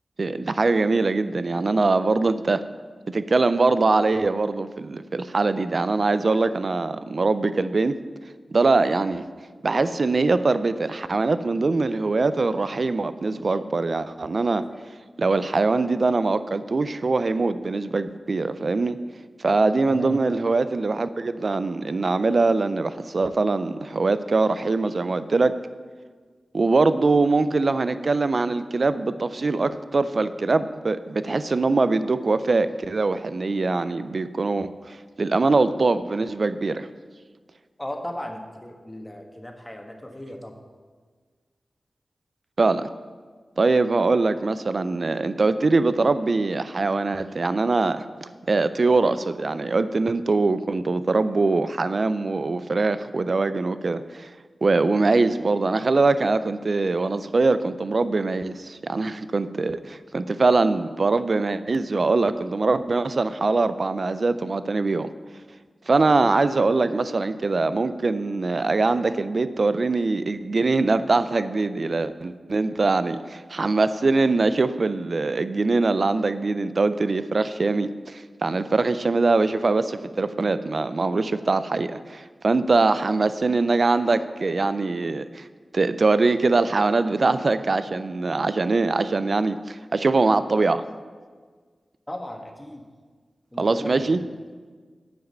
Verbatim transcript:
دي حاجة جميلة جدا. يعني أنا برضه أنت بتتكلم برضه عليا برضه في ال- في الحالة دي, دي يعني أنا عايز أقول لك أنا مربي كلبين. ده لا يعني بحس إن هي تربية الحيوانات من ضمن الهوايات الرحيمة بنسبة أكبر. يعني إن أنا لو الحيوان دي ده أنا ما أكلتوش هو هيموت بنسبة كبيرة, فاهمني؟ فدي من ضمن الهوايات اللي بحب جدا إن أعملها, لأن بحسها فعلا هوايات كده رحيمة زي ما قلت لك. وبرضه ممكن لو هنتكلم عن الكلاب بالتفصيل اكتر, فالكلاب بتحس ان هم بيدوك وفاء كده وحنية, يعني بيكونوا للأمانة لطاف بنسبة كبيرة. اه طبعا الك- الكلاب حيوانات وفيه طبعا. فعلا. طيب هقول لك مثلا, انت قلت لي بتربي حيوانات, يعني انا آه، طيور اقصد, يعني قلت ان انتوا كنتوا بتربوا حمام و- وفراخ ودواجن وكده و- ومعيز برضه. انا خلي بالك انا كنت وانا صغير كنت مربي معيز يعني أنا كنت كنت فعلا بربي معيز, واقول لك كنت مربي مثلا حوالي اربع معزات ومعتني بيهم. فانا عايز اقول لك مثلا كده ممكن اجي عندك البيت توريني الجنينه بتاعتك دي دي لان انت يعني حمسني ان اشوف ال- الجنينه اللي عندك دي, دي انت قلت لي فراخ شامي. يعني الفراخ الشامي ده بشوفها بس في التليفونات, ما ما عمري شفتها على الحقيقه. فانت حمسني ان اجي عندك يعني ت- توريني كده الحيوانات بتاعتك, عشان عشان ايه, عشان يعني اشوفهم مع الطبيعه. طبعا اكيد. خلاص ماشي.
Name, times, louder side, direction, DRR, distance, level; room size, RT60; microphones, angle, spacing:
voice 1, 0.2-2.6 3.1-8.0 8.5-9.2 9.6-14.6 15.2-19.0 19.4-25.6 26.5-36.9 42.6-42.9 43.6-54.3 54.6-65.1 65.9-85.5 85.7-90.8 93.6-94.2, right 3 dB, 60° right, 13 dB, 0.4 m, -22 dB
voice 2, 14.4-14.9 19.8-20.2 37.8-40.6 92.1-92.8 93.5-94.1, left 1 dB, 15° left, 3 dB, 1.2 m, -36 dB
9.3 x 4.9 x 6.6 m, 1.5 s
cardioid pair, 60°, 0 cm